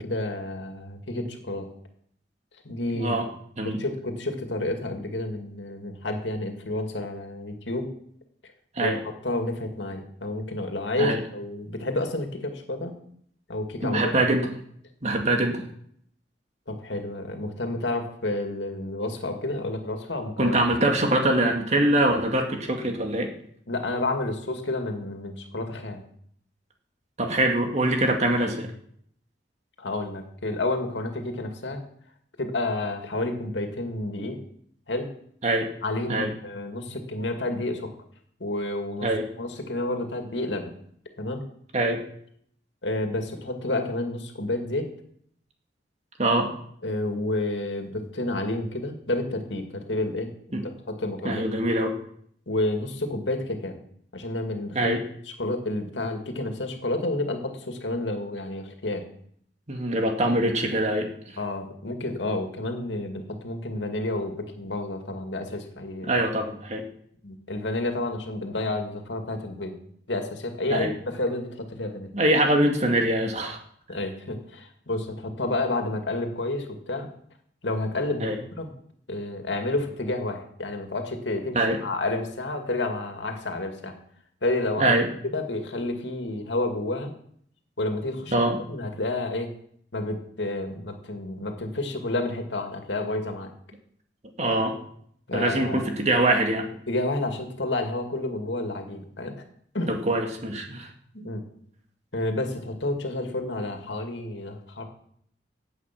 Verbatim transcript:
كده كيكة شوكولاتة. دي اه كنت جميل. شفت كنت شفت طريقتها قبل كده من من حد يعني انفلونسر على يوتيوب، ايوه. وجربتها ونفعت معايا. أو ممكن أقول لو عايز، ايوه أو بتحب أصلا الكيكة بالشوكولاتة أو كيكة بحبها عموما. جدا. بحبها جدا. طب حلو، مهتم تعرف ال- الوصفة أو كده؟ أقول لك الوصفة أو ممكن كنت أقول. عملتها بشوكولاته اللي نوتيلا ولا دارك شوكليت ولا ايه؟ لا، أنا بعمل الصوص كده من من شوكولاتة خام. طب حلو، قول لي كده بتعملها ازاي. هقول لك الأول مكونات الكيكة نفسها. بتبقى حوالي كوبايتين دقيق. حلو. ايوه. عليهم ايوه. آه، نص الكمية بتاعت دقيق سكر، و- ونص ايوه. ونص الكمية برضه بتاعت دقيق لبن. تمام. ايوه. آه، بس بتحط بقى كمان نص كوباية زيت. اه. آه، وبيضتين عليهم كده، ده بالترتيب، ترتيب الايه انت بتحط المكونات. ايوه جميل اوي. ونص كوباية كاكاو عشان نعمل نخلي ايوه. الشوكولاتة بتاع الكيكة نفسها شوكولاتة، ونبقى نحط صوص كمان لو يعني اختياري. مم، يبقى الطعم ريتش كده، ايوه. اه ممكن، اه وكمان بنحط ممكن فانيليا وبيكنج باودر، طبعا ده اساسي في اي. ايوه طبعا حلو. الفانيليا طبعا عشان بتضيع الزفارة بتاعة البيض. دي اساسية في اي حاجة ايوه. بتحط فيها بيض بتحط فيها فانيليا. اي حاجه بيض فانيليا، ايوه صح. ايوه. بص نحطها بقى بعد ما تقلب كويس وبتاع. لو هتقلب ايوه. بالمضرب، آه، اعمله في اتجاه واحد، يعني ما تقعدش ت- تمشي ايوه. مع عقارب الساعة وترجع مع عكس عقارب الساعة. فدي لو عملت ايوه. كده بيخلي فيه هواء جواها، ولما تيجي تخش اه. الفرن هتلاقيها ايه، ما بت ما, بتن... ما بتنفش كلها من حتة واحدة، هتلاقيها بايظة معاك. اه. فلازم يكون في اتجاه واحد يعني. اتجاه واحد عشان تطلع الهواء كله من جوه العجينة، فاهم؟ طب كويس ماشي. مم. آه، بس تحطها وتشغل الفرن على حوالي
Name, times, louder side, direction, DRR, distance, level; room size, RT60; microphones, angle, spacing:
voice 1, 0.0-1.7 2.6-3.2 3.6-7.9 8.8-9.0 9.2-12.9 13.5-14.1 16.7-20.6 23.7-26.0 29.8-31.8 32.4-34.4 34.9-35.1 35.8-37.9 38.4-39.1 39.4-40.7 41.2-41.4 42.8-44.9 46.8-51.4 52.5-53.8 54.1-54.9 55.4-59.0 61.4-66.2 67.2-69.8 70.1-72.1 73.9-77.1 77.6-78.7 79.1-83.9 84.4-85.0 85.2-87.1 87.8-89.5 89.9-93.5 95.3-95.8 96.9-99.4 99.7-99.9 101.1-101.4 102.1-104.8, left 2 dB, 85° left, 5 dB, 2.3 m, -30 dB
voice 2, 2.9-3.3 3.6-3.8 8.8-9.0 11.0-11.2 13.8-14.5 15.0-15.6 20.4-23.3 27.2-28.7 35.4-35.7 36.1-36.3 39.0-39.3 41.7-42.0 46.2-46.5 50.5-50.6 51.2-52.0 54.7-55.0 59.7-61.1 66.0-66.8 70.7-70.9 72.1-73.6 78.2-78.4 81.5-81.8 84.8-85.1 88.3-88.6 94.4-94.8 95.3-96.7 99.9-100.9, right 1 dB, 40° right, 3 dB, 2.2 m, -23 dB
16.5 x 8.6 x 6.1 m, 0.66 s
head